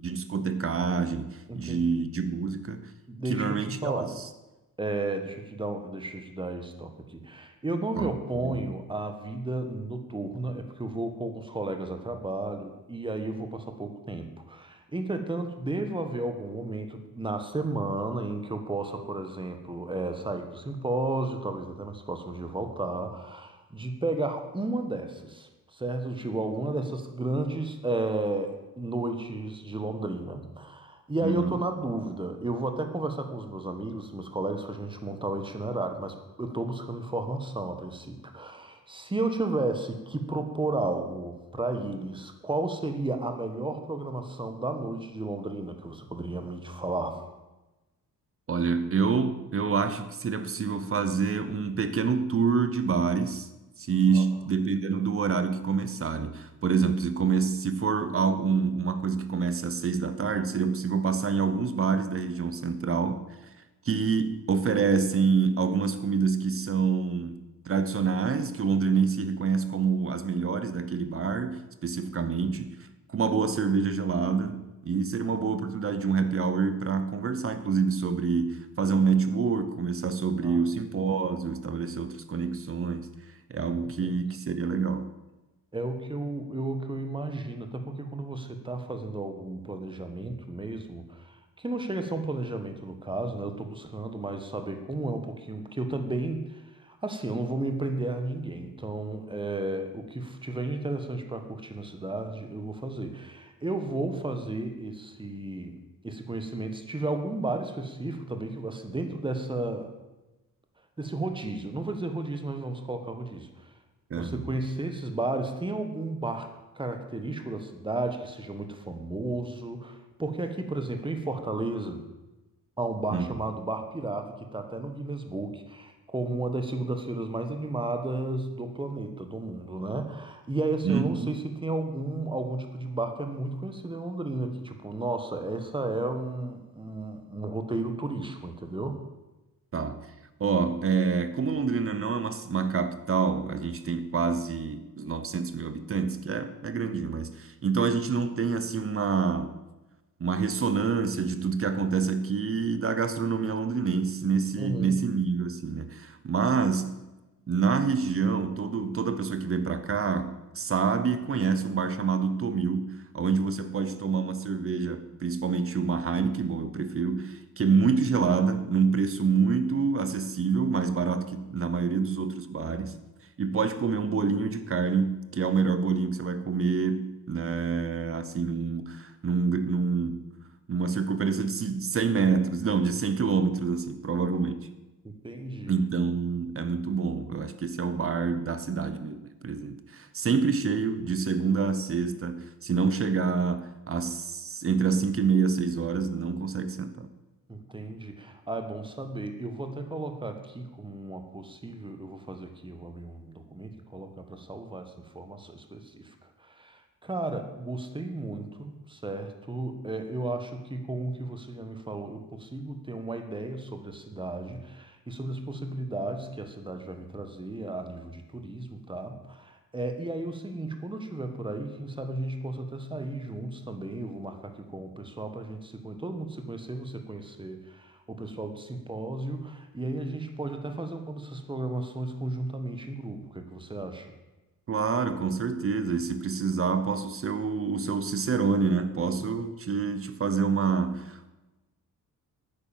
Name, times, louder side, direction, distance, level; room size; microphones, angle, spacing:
voice 1, 0.0-2.9 3.3-4.1 8.0-8.1 8.4-8.6 31.2-31.6 48.5-53.5 53.8-63.3 63.8-67.4 67.7-72.7 73.1-83.1 83.5-85.1 114.1-114.4 123.1-123.2 130.8-131.4 139.7-140.0 140.4-149.6 150.2-157.1 157.5-172.9 173.4-180.2 180.7-184.7 185.7-197.1 234.7-241.3, right 5 dB, 40° right, 1.0 m, -27 dB
voice 2, 1.5-1.9 3.1-4.1 4.8-47.2 54.1-54.2 80.4-80.7 83.8-84.2 85.7-105.8 106.0-109.9 111.0-113.7 114.1-116.5 116.7-122.0 122.8-139.0 154.6-154.9 185.0-185.7 197.5-234.1, right 2 dB, 15° right, 1.5 m, -33 dB
9.7 x 9.5 x 7.5 m
cardioid pair, 120°, 35 cm